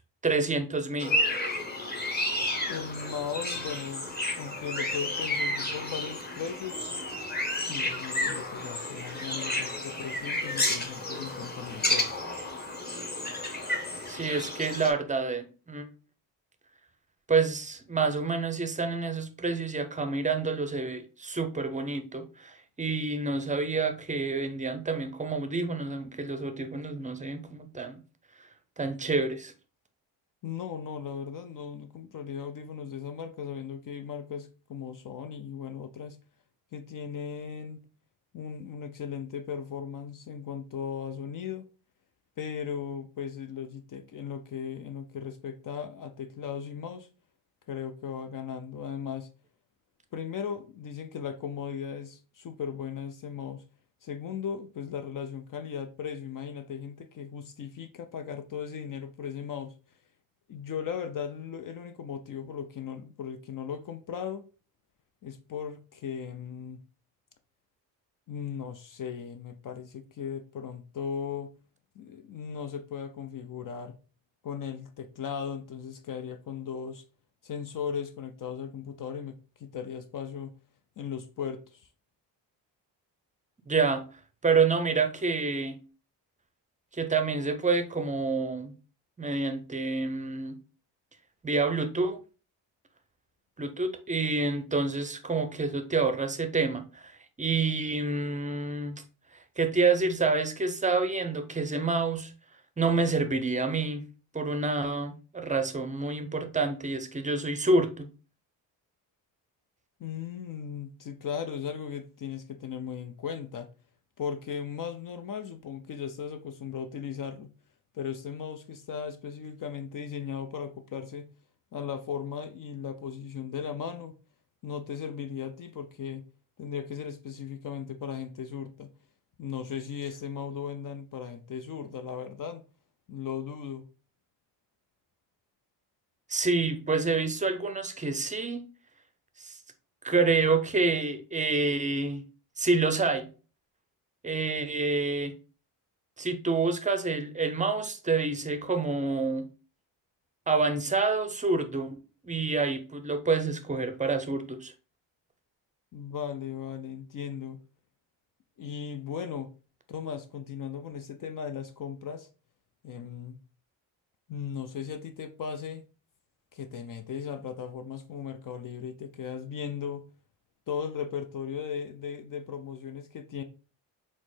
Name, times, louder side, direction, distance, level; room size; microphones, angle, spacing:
voice 1, 0.2-1.2 14.1-15.9 17.3-28.0 28.8-29.5 83.7-84.0 84.4-85.8 86.9-88.7 89.2-90.6 91.4-92.2 93.6-99.0 99.6-102.3 102.8-104.0 104.3-108.1 136.3-138.6 139.4-139.6 140.0-142.2 142.6-143.3 144.2-145.3 146.2-149.5 150.5-152.0 152.2-154.7, right 3 dB, 15° right, 0.5 m, -28 dB
sound 1, 1.0-14.9, left 1 dB, 20° left, 1.0 m, -31 dB
voice 2, 2.7-6.9 7.6-12.3 30.4-36.2 36.7-37.9 38.3-41.6 42.4-47.1 47.7-49.3 50.1-53.6 54.0-59.7 60.5-64.5 65.2-66.8 68.3-71.5 72.0-74.0 74.4-77.0 77.4-80.5 81.0-81.9 110.0-113.7 114.2-117.5 117.9-121.3 121.7-124.2 124.6-126.2 126.6-128.9 129.4-132.6 133.1-133.9 155.9-157.6 158.6-159.5 159.9-162.3 162.8-163.4 164.3-165.8 166.5-170.0 170.7-173.4, left 7 dB, 45° left, 0.5 m, -37 dB
3.9 x 2.0 x 3.2 m
supercardioid pair, 45°, 49 cm